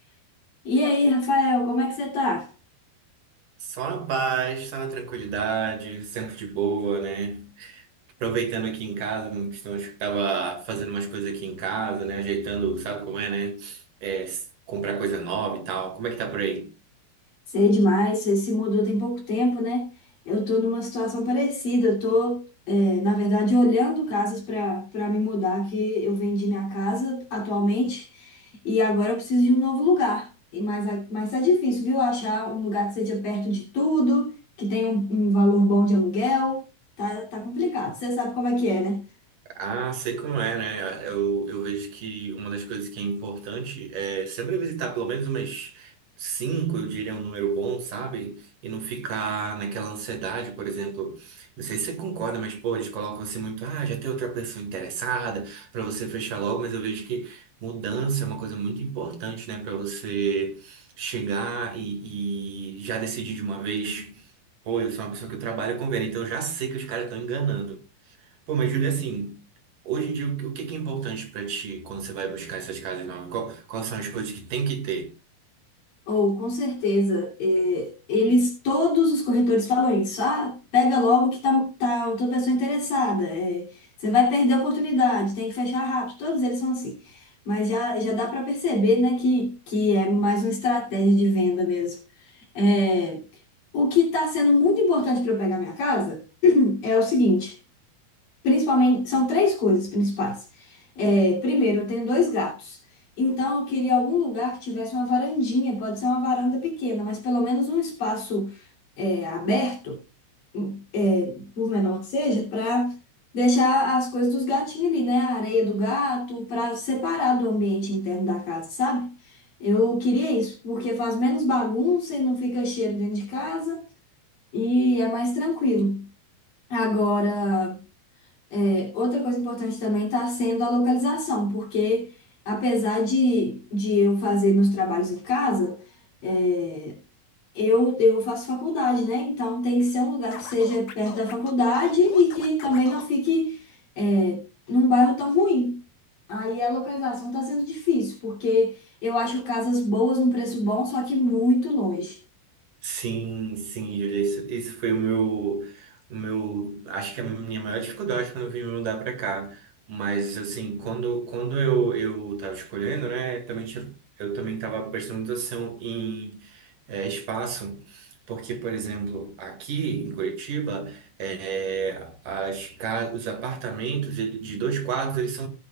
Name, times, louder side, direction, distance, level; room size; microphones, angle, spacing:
voice 1, 0.6-2.5 17.5-19.9 20.3-22.4 22.7-34.3 34.6-36.6 37.0-39.0 76.1-93.2 93.7-97.6 98.4-102.8 103.2-108.7 109.0-110.0 110.5-112.9 113.3-123.8 124.5-126.0 126.7-127.8 128.5-132.1 132.5-135.8 136.2-137.0 137.6-144.4 144.7-145.8 146.3-152.2, left 1 dB, 55° left, 4.4 m, -23 dB
voice 2, 3.6-7.9 8.2-16.7 39.5-45.9 46.2-64.3 64.7-67.8 68.5-69.4 69.8-75.1 152.8-175.5, right 6 dB, 55° right, 3.1 m, -29 dB
Scratching (performance technique), 140.3-143.1, left 8 dB, 70° left, 3.1 m, -40 dB
18.0 x 9.6 x 2.3 m
omnidirectional pair, 4.9 m